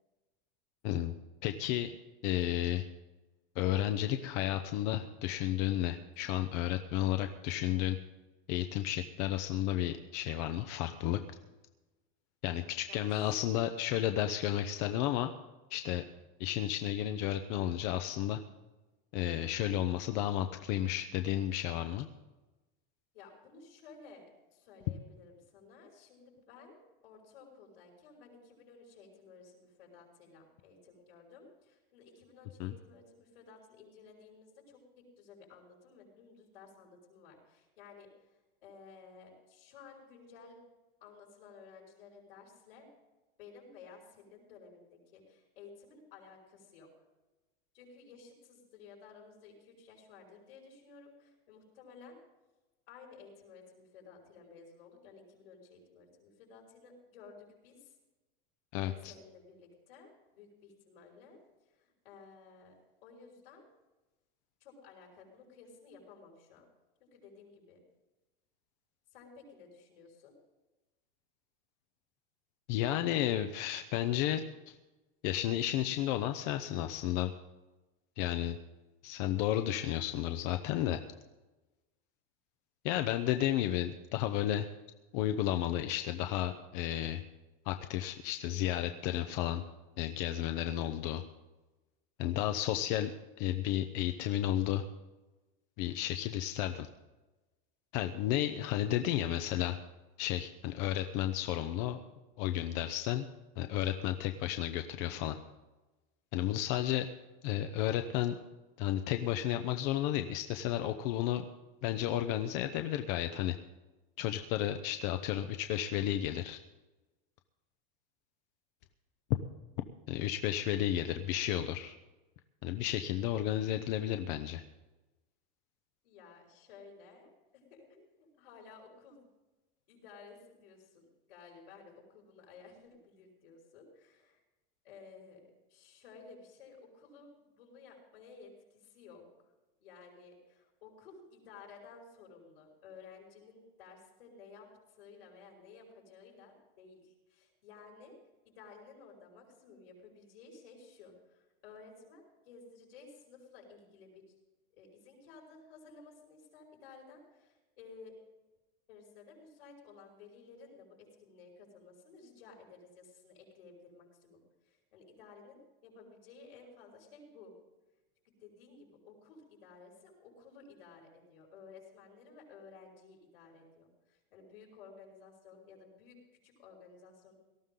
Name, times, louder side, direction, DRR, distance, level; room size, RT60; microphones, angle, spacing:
voice 1, 1.4-1.9 2.2-2.8 3.6-8.0 8.5-11.2 12.4-15.3 15.7-16.0 16.4-18.4 19.1-22.1 32.6-32.7 58.7-59.1 72.7-74.7 75.2-77.3 78.2-78.6 79.0-81.0 82.8-84.7 85.1-87.2 87.7-89.6 90.0-91.2 92.2-93.1 93.4-94.8 95.8-96.9 97.9-99.8 100.2-102.0 102.4-103.3 103.6-105.4 106.3-107.1 107.4-108.3 108.8-111.4 111.8-113.6 114.2-116.6 119.3-119.4 120.1-121.9 122.6-124.6, left 12 dB, 45° left, 7 dB, 0.7 m, -32 dB
voice 2, 12.9-13.4 23.1-40.6 41.0-42.9 43.4-46.9 47.7-52.2 52.9-58.0 58.8-62.7 63.0-63.7 64.6-66.6 67.0-67.8 69.1-70.4 92.2-92.6 126.0-129.3 129.9-131.0 131.3-134.4 134.8-139.2 139.8-148.2 148.4-154.2 154.7-158.2 158.9-167.5 168.2-177.3, left 5 dB, 85° left, -1 dB, 5.3 m, -55 dB
18.5 x 13.5 x 3.8 m, 1.1 s
supercardioid pair, 165°, 29 cm